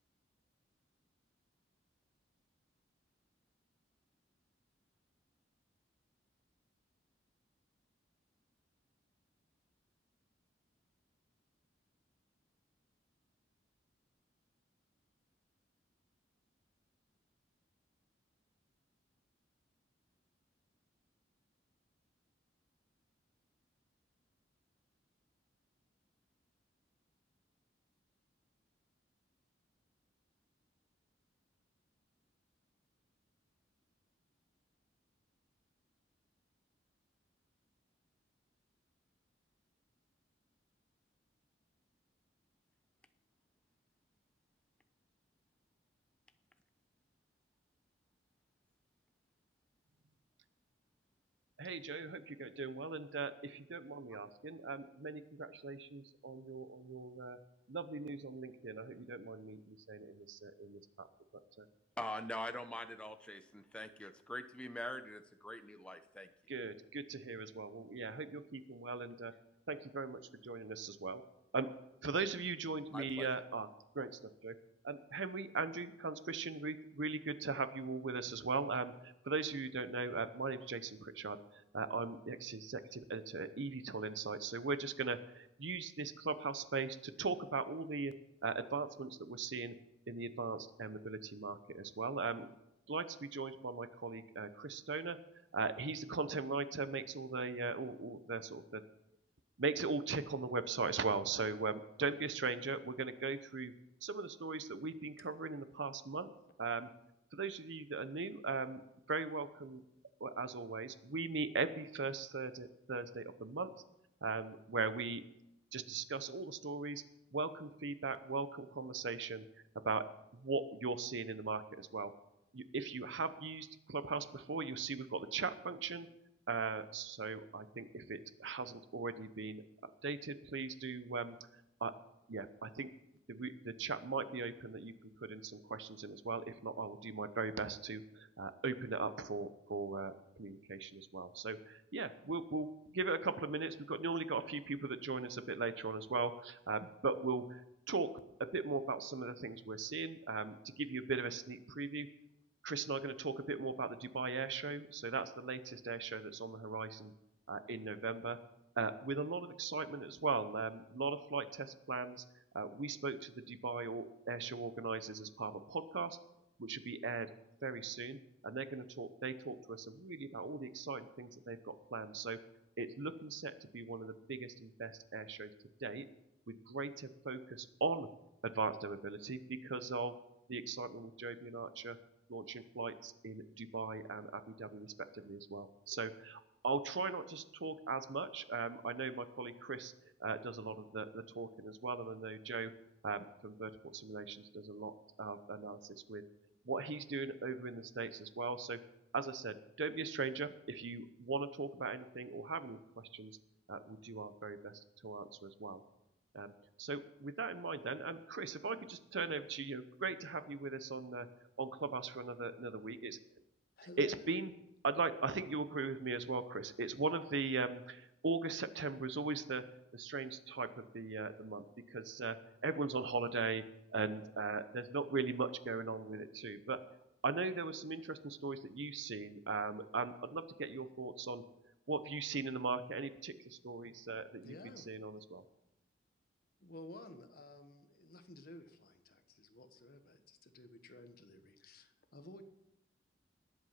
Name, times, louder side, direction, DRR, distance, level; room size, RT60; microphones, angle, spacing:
voice 1, 51.6-57.4 57.7-61.1 61.6-61.7 66.5-69.3 69.7-71.2 71.5-71.7 72.0-73.7 73.9-74.6 74.8-88.1 88.4-89.8 90.1-92.5 92.9-95.2 95.5-98.8 99.6-103.7 104.0-106.3 106.6-106.9 107.3-108.8 109.1-109.8 110.2-113.7 114.2-115.2 115.7-117.0 117.3-119.4 119.8-120.0 120.3-122.1 122.5-126.1 126.5-129.6 130.0-131.4 131.8-131.9 132.3-132.9 133.3-148.1 148.4-152.1 152.6-157.1 157.5-158.4 158.8-162.2 162.5-166.2 166.6-167.3 167.6-172.4 172.8-175.5 175.8-176.1 176.5-178.1 178.4-180.2 180.5-182.0 182.3-189.9 190.2-192.7 193.0-194.9 195.2-196.2 196.6-198.8 199.1-203.4 203.7-205.8 206.3-206.5 206.8-211.3 211.6-213.2 214.0-214.5 214.8-219.6 219.9-223.6 223.9-226.8 227.2-231.4 231.9-234.5 234.9-235.4, right 4 dB, 85° right, 13 dB, 0.9 m, -39 dB
voice 2, 62.0-66.3 72.9-73.3, left 1 dB, 5° left, 8 dB, 0.8 m, -44 dB
voice 3, 213.8-214.6 234.4-234.9 236.6-242.4, left 1 dB, 55° left, 8 dB, 1.3 m, -54 dB
20.5 x 8.0 x 5.8 m, 0.85 s
head